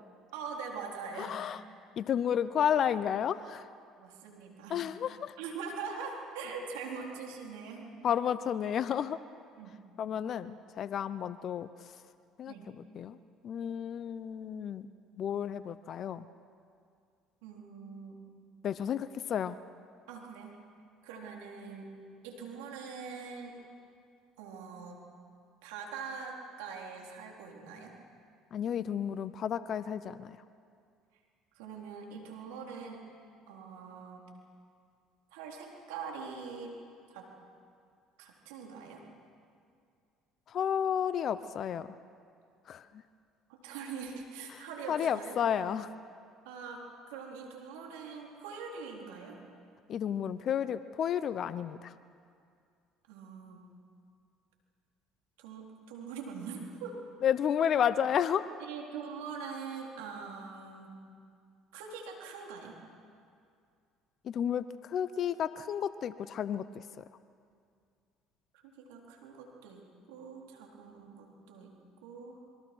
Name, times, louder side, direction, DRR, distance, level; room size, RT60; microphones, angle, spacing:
voice 1, 0.3-1.4 4.0-4.9 5.4-7.9 9.6-9.8 12.5-12.7 17.4-18.3 20.1-20.5 21.0-23.6 24.4-25.0 25.6-27.9 31.5-33.0 33.5-34.3 35.3-36.7 37.1-37.3 38.2-39.0 43.5-45.4 46.4-49.4 53.1-53.7 55.4-57.0 58.6-61.0 61.7-62.8 68.6-71.7 72.0-72.4, right 5 dB, 80° right, 0 dB, 4.0 m, -43 dB
voice 2, 1.2-1.6 2.0-3.7 4.7-5.3 8.0-9.2 10.0-11.7 12.4-13.2 13.4-14.9 15.2-16.3 18.6-19.6 28.5-30.4 40.5-41.9 42.7-42.8 44.5-45.9 49.9-51.9 57.2-58.5 64.2-67.0, left 9 dB, 50° left, 15 dB, 0.7 m, -32 dB
26.5 x 24.0 x 6.3 m, 2.3 s
hypercardioid pair, 65°, 0 cm